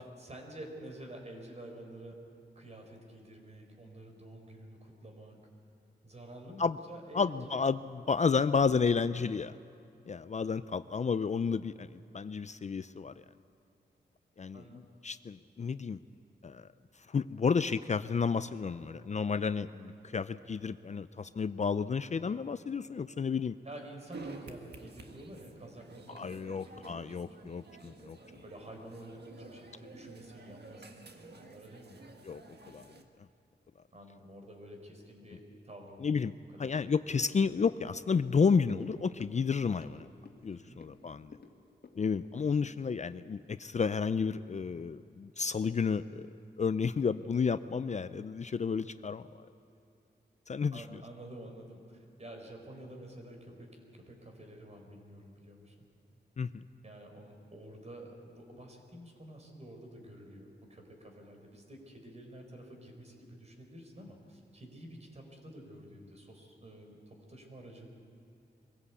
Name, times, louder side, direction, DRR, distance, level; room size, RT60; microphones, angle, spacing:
voice 1, 0.0-2.2 2.6-5.4 6.0-7.6 14.5-14.9 19.9-20.1 23.6-27.1 27.4-27.6 28.4-32.1 33.9-36.1 36.5-36.7 40.5-40.8 47.9-48.1 50.7-51.8 52.2-53.7 53.9-55.9 56.8-67.9, right 1 dB, 40° right, 3 dB, 4.2 m, -49 dB
voice 2, 7.1-9.5 10.1-13.1 14.4-16.0 16.4-16.7 17.1-23.6 26.1-28.2 32.2-32.8 36.0-36.3 36.6-40.1 40.4-41.3 42.0-46.3 46.6-49.2 50.5-50.8 56.4-56.5, left 5 dB, 40° left, 13 dB, 0.4 m, -31 dB
sound 1, 24.1-33.0, right 3 dB, 65° right, 1.6 m, -51 dB
sound 2, 36.6-43.1 43.5-43.6, left 5 dB, 60° left, 2.0 m, -52 dB
23.0 x 17.0 x 8.3 m, 2.8 s
wide cardioid pair, 100°, 18 cm